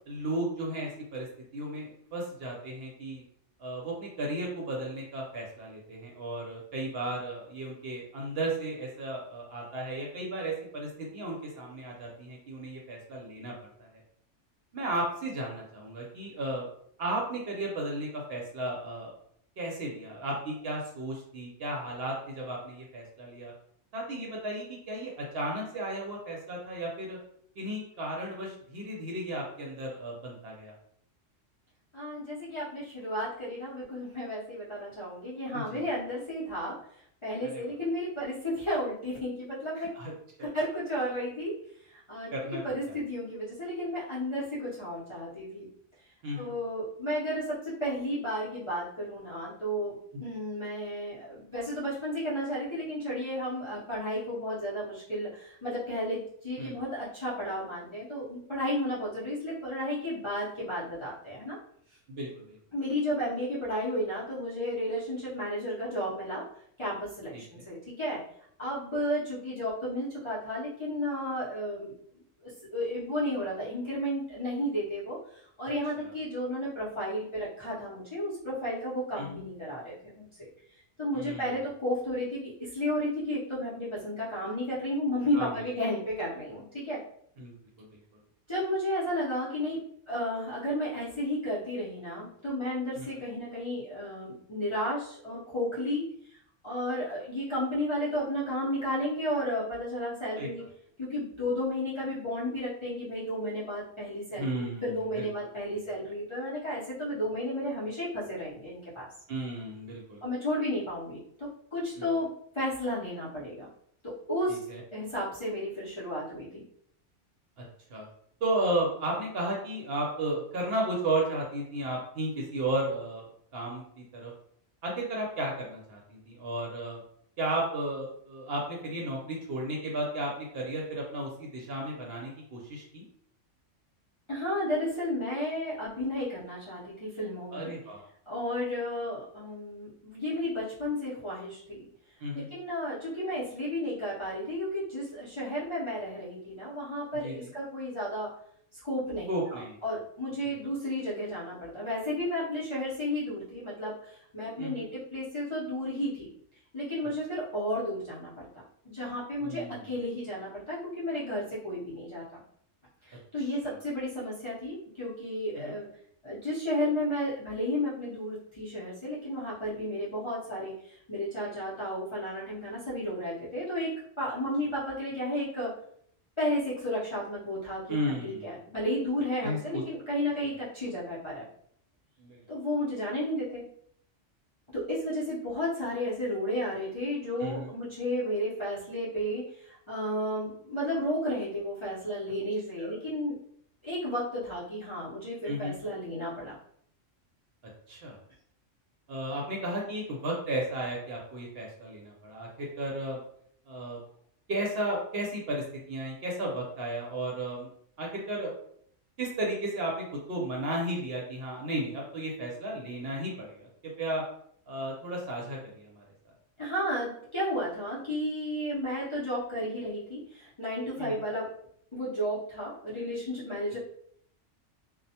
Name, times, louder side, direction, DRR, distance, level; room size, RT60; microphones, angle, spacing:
voice 1, 0.1-1.3 1.5-3.2 3.6-13.7 14.7-16.7 17.0-19.1 19.6-23.5 23.9-27.2 27.6-30.7 35.5-35.8 37.4-37.6 39.8-40.1 40.4-40.5 42.3-42.6 46.2-46.5 56.6-56.8 62.1-62.6 67.3-67.4 76.0-76.1 79.2-79.4 81.1-81.5 85.3-85.6 87.4-88.0 92.9-93.2 100.4-100.5 104.4-105.3 109.3-110.2 112.0-112.1 114.5-114.8 117.6-117.7 117.9-118.1 118.4-124.3 124.8-127.0 127.4-133.1 137.5-138.0 142.2-142.5 147.2-147.5 149.3-149.8 154.6-154.8 159.4-159.9 163.5-163.8 165.5-165.7 177.9-178.5 179.4-179.8 182.2-182.4 187.4-187.7 192.8-192.9 195.4-195.7 197.9-198.2 199.1-203.2 203.7-204.0 204.5-207.7 208.0-208.5 209.2-213.7 214.0-214.2 214.7-216.0 221.0-221.2, right 1 dB, 65° right, -2 dB, 0.7 m, -34 dB
voice 2, 31.9-36.8 37.2-39.9 40.4-41.5 41.8-42.3 42.6-45.7 46.4-61.6 62.7-66.4 66.8-68.2 68.6-71.9 72.4-80.5 81.0-87.0 88.5-89.8 90.1-96.0 96.6-100.6 101.0-109.1 110.2-113.7 114.0-114.6 114.9-116.6 134.3-137.7 138.3-141.9 142.3-148.3 148.8-156.3 156.7-158.5 158.8-162.4 163.0-165.9 166.2-175.7 176.4-181.5 182.5-183.6 184.7-193.4 193.8-196.5 216.6-221.5 221.9-223.8, equal, 35° left, -10 dB, 0.5 m, -33 dB
2.2 x 2.0 x 2.7 m, 0.66 s
omnidirectional pair, 1.3 m